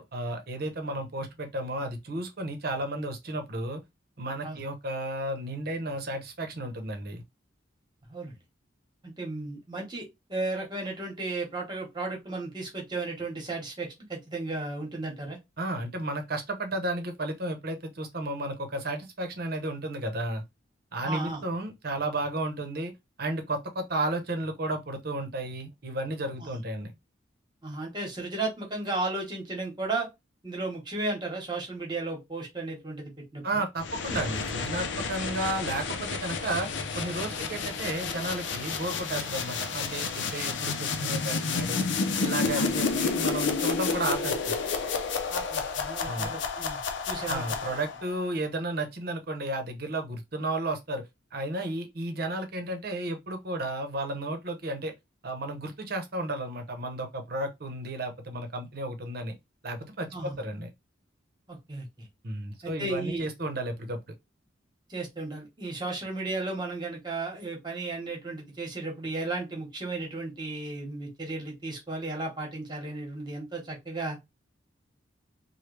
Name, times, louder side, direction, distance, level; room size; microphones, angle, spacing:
voice 1, 0.0-3.8 4.2-7.2 15.6-20.4 20.9-22.9 23.2-26.9 33.4-36.7 36.9-41.9 42.2-44.6 46.0-46.3 47.3-51.0 51.3-54.9 55.2-59.3 59.6-60.7 62.2-64.0, right 1 dB, 55° right, 0.8 m, -33 dB
voice 2, 9.0-15.4 21.0-21.4 26.4-26.5 27.6-30.1 30.4-33.6 42.5-42.7 45.3-46.8 47.1-47.8 60.1-60.4 61.5-62.1 62.6-63.3 64.9-74.2, right 2 dB, 25° right, 1.2 m, -34 dB
sound 1, 33.8-48.1, left 4 dB, 70° left, 0.5 m, -30 dB
3.1 x 2.2 x 3.3 m
head